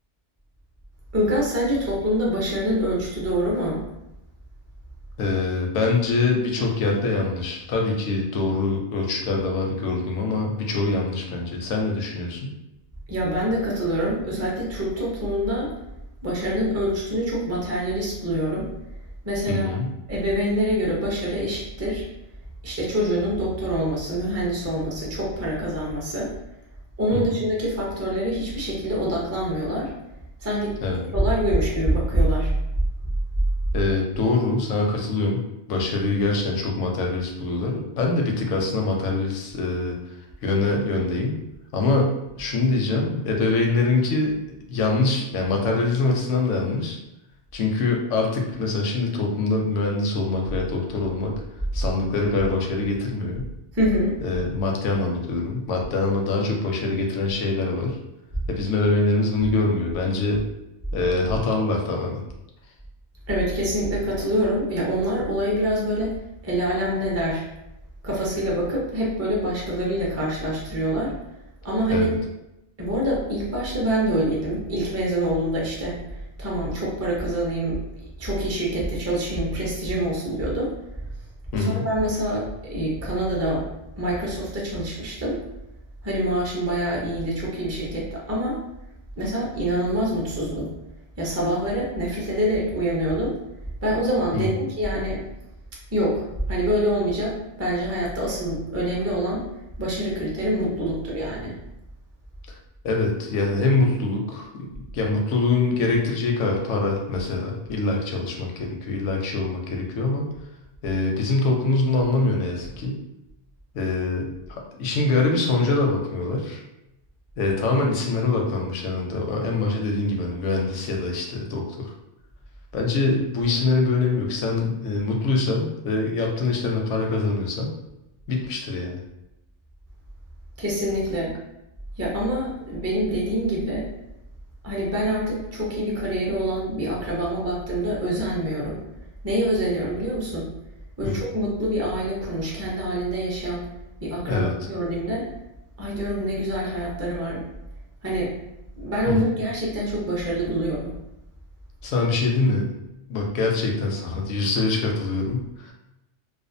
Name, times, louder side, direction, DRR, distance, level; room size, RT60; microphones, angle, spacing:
voice 1, 1.1-3.8 13.1-15.7 16.2-18.7 19.2-19.8 20.1-22.0 22.6-26.3 27.0-29.9 30.4-30.8 31.1-32.5 53.7-54.2 58.3-58.4 63.3-66.1 66.4-67.5 68.0-71.2 71.6-72.1 72.8-77.8 78.2-80.7 81.5-83.7 84.0-85.4 86.0-88.6 89.2-90.7 91.2-93.3 93.8-95.2 95.9-99.4 99.8-101.6 130.6-131.3 132.0-133.9 134.6-138.8 139.2-140.5 141.0-143.7 144.0-145.3 145.8-147.5 148.0-148.3 148.8-151.0, equal, 20° right, -4 dB, 0.4 m, -25 dB
voice 2, 5.2-12.5 19.5-19.9 27.1-27.4 30.8-31.0 33.7-35.4 35.7-40.0 40.4-41.4 41.7-44.4 44.7-47.0 47.5-51.3 51.7-53.5 54.2-58.0 58.5-60.4 60.9-62.2 71.9-72.1 81.5-81.8 94.3-94.5 102.5-102.6 102.8-110.3 110.8-113.0 113.7-116.6 117.4-121.9 122.7-127.7 128.3-129.0 141.0-141.2 144.3-144.5 149.1-149.3 151.8-152.7 153.1-155.7, left 3 dB, 85° left, 1 dB, 0.9 m, -24 dB
2.4 x 2.3 x 2.5 m, 0.89 s
omnidirectional pair, 1.2 m